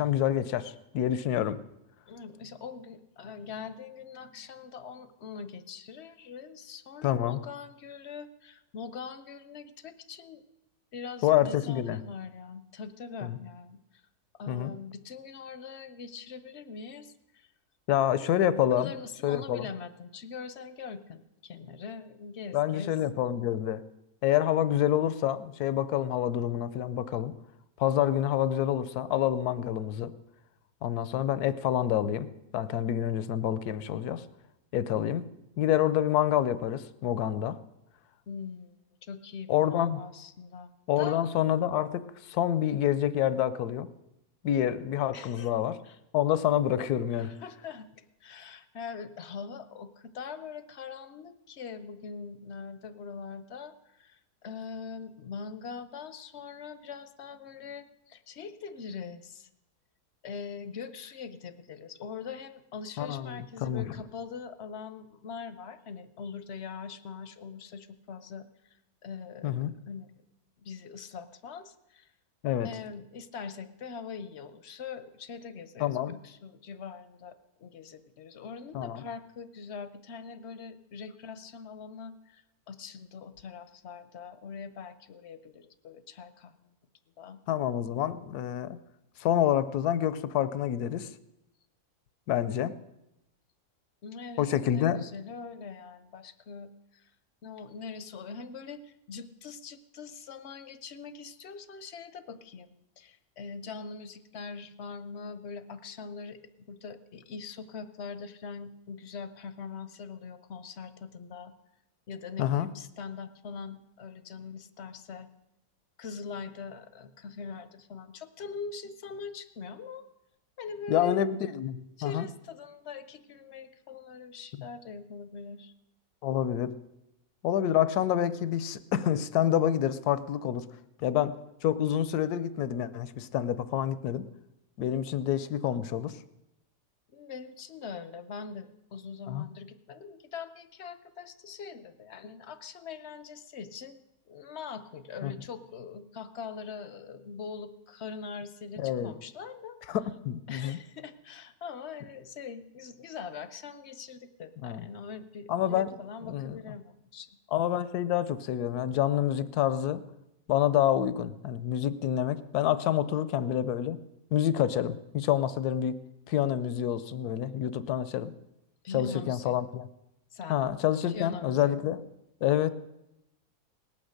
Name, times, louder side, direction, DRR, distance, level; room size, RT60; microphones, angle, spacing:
voice 1, 0.0-1.6 7.0-7.4 11.2-12.0 13.2-13.4 14.5-14.7 17.9-18.9 19.2-19.7 22.5-23.8 24.2-27.3 27.8-30.1 30.8-32.3 32.5-34.2 34.7-35.3 35.6-37.6 39.5-40.0 40.9-43.9 44.4-45.8 46.1-47.3 63.0-63.9 69.4-69.7 72.4-72.7 75.8-76.1 78.7-79.0 87.5-88.8 89.2-91.1 92.3-92.7 94.4-95.0 112.4-112.7 120.9-122.3 126.2-126.8 127.4-130.7 131.0-134.2 134.8-136.2 139.3-139.4 145.2-145.3 148.8-149.1 149.9-150.8 154.6-154.9 155.5-155.9 156.3-156.6 157.5-160.0 160.5-164.0 164.3-166.0 166.3-168.3 168.9-169.9 170.5-172.0 172.4-172.7, left 11 dB, 75° left, 15 dB, 1.2 m, -27 dB
voice 2, 2.1-10.4 10.9-13.8 14.4-17.5 18.8-23.0 38.3-38.7 39.0-41.2 44.6-44.8 45.1-45.5 45.8-46.0 47.2-59.5 60.2-68.5 69.0-70.1 70.6-72.1 72.6-86.5 87.2-87.4 94.0-97.1 97.4-106.4 106.7-111.5 112.1-115.3 116.0-120.1 120.6-121.2 122.0-125.7 137.1-149.8 150.5-157.3 168.8-169.6 170.3-170.6 171.1-171.8, left 5 dB, 55° left, 12 dB, 0.8 m, -42 dB
19.0 x 8.9 x 6.5 m, 0.88 s
omnidirectional pair, 1.7 m